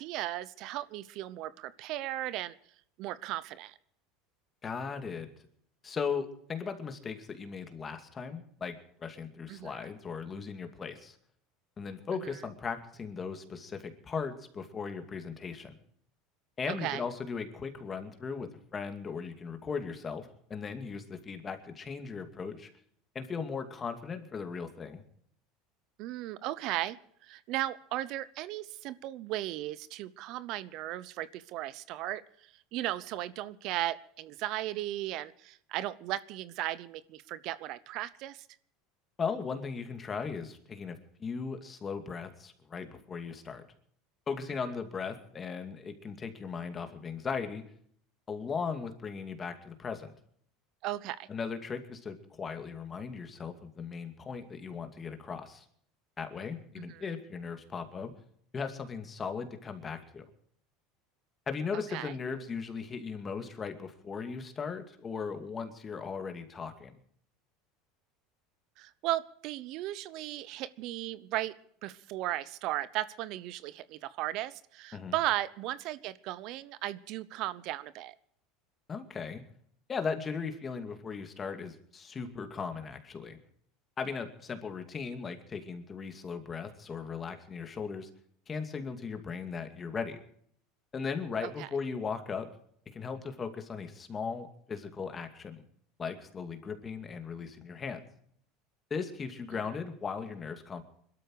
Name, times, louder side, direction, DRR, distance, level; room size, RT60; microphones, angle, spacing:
voice 1, 0.0-2.5 3.0-3.7 9.5-9.9 16.7-17.0 26.0-27.0 27.2-32.2 32.7-38.4 50.8-51.3 56.8-57.0 61.9-62.1 68.8-71.5 71.8-78.1 91.4-91.7, right 15 dB, 55° right, 17 dB, 0.8 m, -36 dB
voice 2, 4.6-5.3 5.8-11.2 11.8-15.8 16.6-22.7 23.1-25.0 39.2-43.6 44.3-47.7 48.3-50.1 51.3-55.6 56.2-58.1 58.5-60.2 61.5-67.0 74.9-75.1 78.9-79.4 79.9-83.4 84.0-88.1 88.5-90.2 90.9-92.5 92.9-95.6 96.0-98.0 98.9-100.8, left 5 dB, 25° left, 7 dB, 2.5 m, -37 dB
22.0 x 13.0 x 4.7 m, 0.64 s
supercardioid pair, 130°, 0 cm